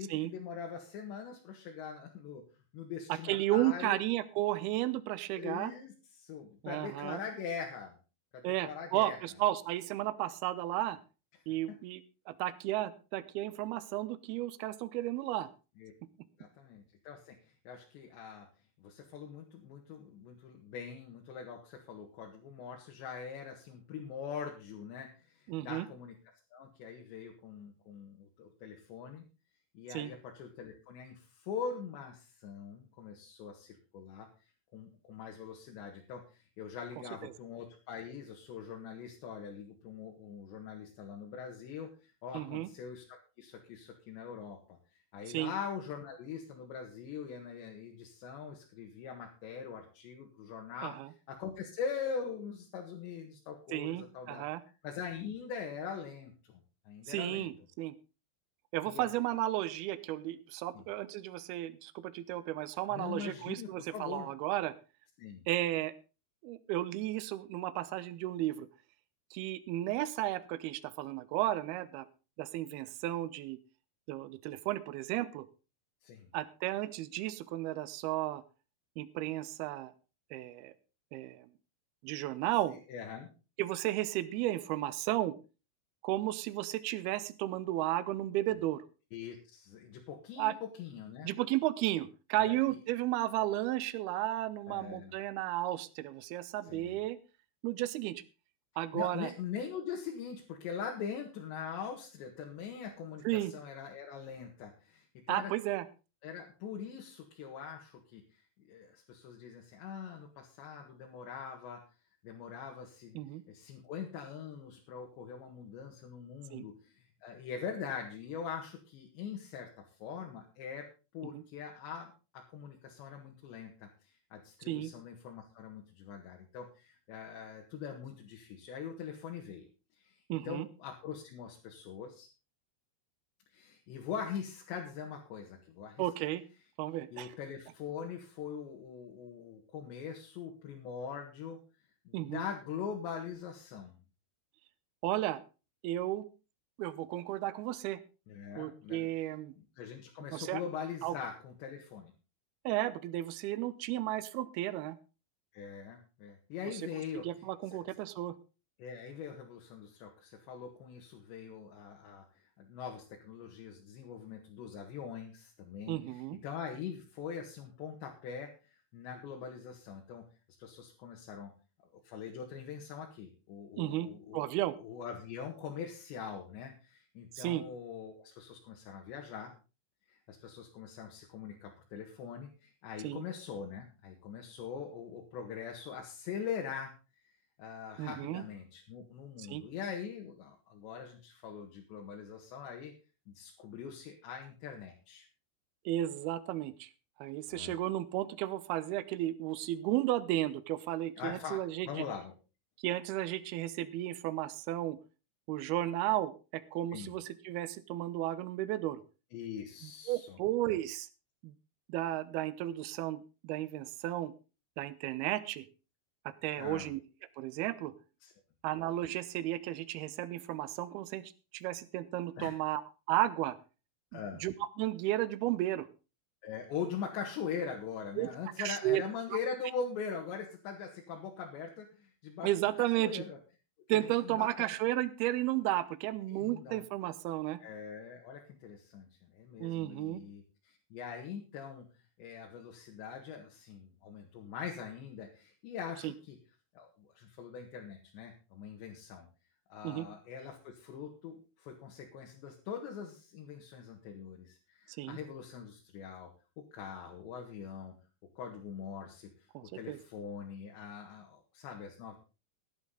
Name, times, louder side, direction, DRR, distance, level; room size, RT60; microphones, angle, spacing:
voice 1, 0.0-2.4 2.7-4.0 5.3-5.9 6.2-8.0 8.3-9.2 15.8-15.9 16.4-17.4 17.7-18.5 18.8-26.2 26.5-29.3 29.8-34.3 34.7-36.2 36.6-41.9 42.2-44.8 45.1-51.0 51.3-54.4 54.8-56.6 56.9-57.5 58.9-59.1 60.7-60.9 62.9-64.3 65.2-65.4 76.0-76.3 82.7-83.3 88.5-88.6 89.1-91.4 92.4-92.8 94.7-95.1 96.7-97.0 98.9-105.5 106.2-108.2 108.7-111.8 112.2-113.2 113.5-119.7 120.0-120.9 121.1-123.9 124.3-129.7 130.0-132.3 133.5-136.0 137.1-141.6 142.1-143.9 148.3-149.1 149.6-152.1 155.5-157.3 157.7-157.8 158.8-168.5 168.9-170.2 170.6-171.5 171.9-174.5 174.8-179.5 180.1-186.9 187.6-192.9 193.3-195.3 197.5-197.8 201.2-202.3 206.9-207.1 209.3-210.4 216.6-216.9 218.2-218.3 222.4-222.6 224.1-224.4 226.4-232.5 233.0-233.4 233.9-234.7 236.3-236.8 237.6-241.9 242.2-246.4 246.8-249.3 249.7-256.3 256.6-258.0 258.4-259.3 259.7-262.2, left 7 dB, 85° left, 0 dB, 4.0 m, -42 dB
voice 2, 3.1-5.7 6.6-7.2 8.4-11.0 11.5-15.5 25.5-25.9 29.9-30.1 37.2-37.3 42.3-42.7 45.3-45.5 50.8-51.1 53.7-54.6 57.1-58.0 58.7-64.8 65.5-65.9 66.4-68.7 69.3-72.1 72.4-73.6 74.1-75.5 76.3-78.4 79.0-79.9 80.3-80.7 81.1-81.5 82.0-82.8 83.6-85.4 86.0-88.8 90.4-90.5 91.2-97.2 97.6-98.2 98.8-99.3 103.2-103.5 105.3-105.9 113.2-113.4 116.5-116.7 121.3-121.4 124.7-124.9 130.3-130.7 136.0-136.4 136.8-137.3 142.1-142.4 145.0-145.4 145.8-146.3 146.8-148.0 148.6-149.5 150.3-150.6 151.0-151.1 152.6-155.0 156.7-156.8 157.2-158.4 165.9-166.4 173.8-174.1 174.3-174.8 177.3-177.7 183.0-183.2 188.0-188.4 189.4-189.6 195.9-196.9 197.2-201.9 202.8-205.0 205.5-209.0 209.8-211.1 211.4-211.5 211.9-214.3 214.8-215.7 216.3-217.0 217.4-217.9 218.6-222.8 223.1-223.6 224.1-225.9 228.2-228.3 228.6-229.0 232.4-233.2 233.9-237.6 239.6-240.2 246.0-246.1 249.8-250.1 255.0-255.2 259.5-260.0, right 15 dB, 80° right, 15 dB, 2.6 m, -33 dB
16.0 x 11.0 x 3.9 m, 0.32 s
omnidirectional pair, 5.0 m